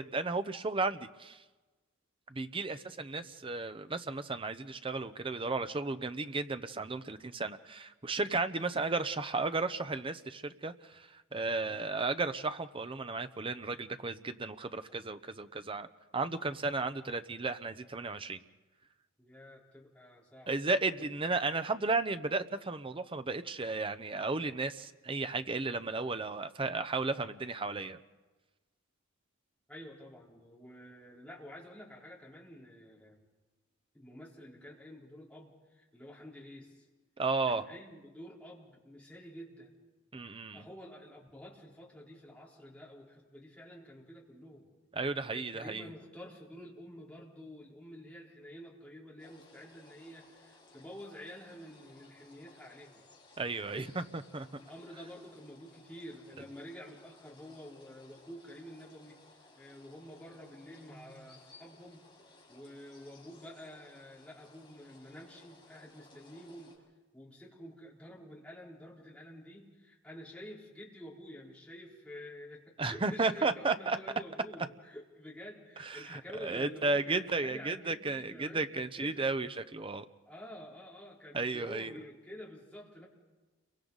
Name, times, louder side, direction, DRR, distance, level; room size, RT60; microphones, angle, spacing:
voice 1, 0.0-1.4 2.3-15.9 16.1-18.4 20.5-28.0 37.2-37.7 40.1-40.7 44.9-45.9 53.4-54.5 72.8-74.0 75.8-80.0 81.3-81.9, right 3 dB, 25° right, 10 dB, 0.8 m, -34 dB
voice 2, 19.2-20.5 29.7-33.2 33.9-36.9 37.4-39.8 40.5-44.7 45.3-53.0 54.5-62.0 62.5-66.8 67.1-79.4 80.3-83.1, equal, 5° left, -4 dB, 4.1 m, -49 dB
sound 1, 49.2-66.8, left 2 dB, 25° left, 5.6 m, -60 dB
30.0 x 23.5 x 4.0 m, 1.2 s
head